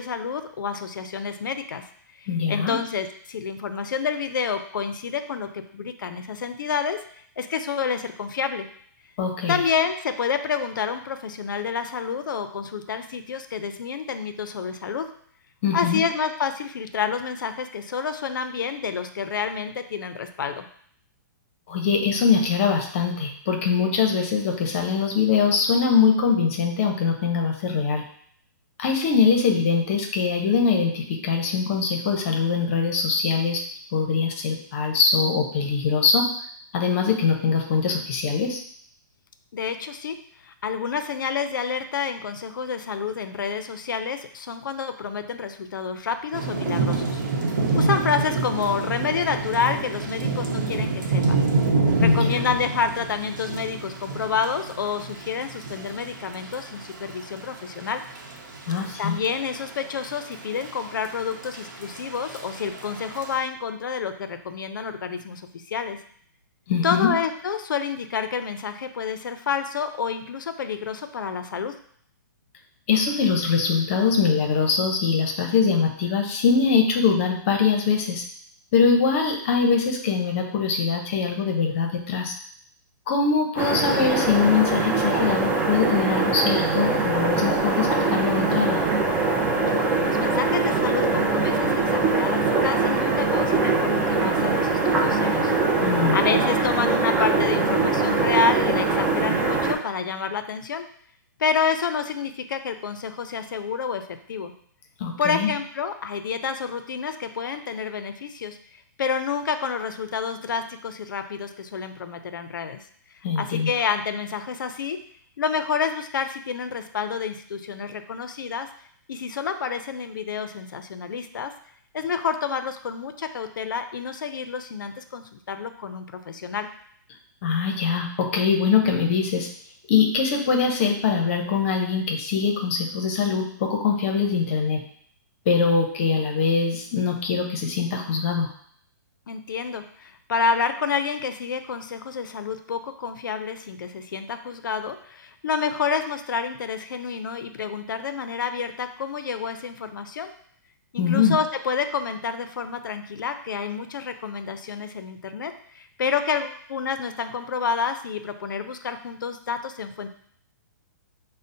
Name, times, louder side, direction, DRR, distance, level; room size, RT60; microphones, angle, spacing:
voice 1, 0.0-1.9 2.2-7.0 7.4-8.7 9.5-15.1 15.7-20.7 39.5-40.2 40.4-51.4 52.0-58.0 59.0-66.0 66.8-71.8 89.8-100.9 101.4-104.5 105.2-112.8 113.4-115.0 115.4-118.7 119.1-121.5 121.9-126.7 139.3-150.3 150.9-160.1, left 6 dB, 80° left, 9 dB, 0.4 m, -28 dB
voice 2, 2.3-2.8 9.2-9.6 15.6-16.0 21.7-28.0 28.8-33.6 33.9-36.3 36.7-38.6 52.0-52.4 58.7-59.2 66.7-67.1 72.9-78.2 78.7-82.3 83.1-88.8 95.8-96.2 105.0-105.5 113.2-113.7 127.4-129.5 129.9-134.8 135.5-138.5 151.0-151.3, left 5 dB, 40° left, 3 dB, 0.6 m, -22 dB
Thunder / Rain, 46.3-63.4, right 3 dB, 70° right, 0.8 m, -28 dB
sound 1, 83.6-99.7, right 3 dB, 15° right, 0.3 m, -22 dB
5.3 x 2.0 x 2.6 m, 0.62 s
hypercardioid pair, 145°, 11 cm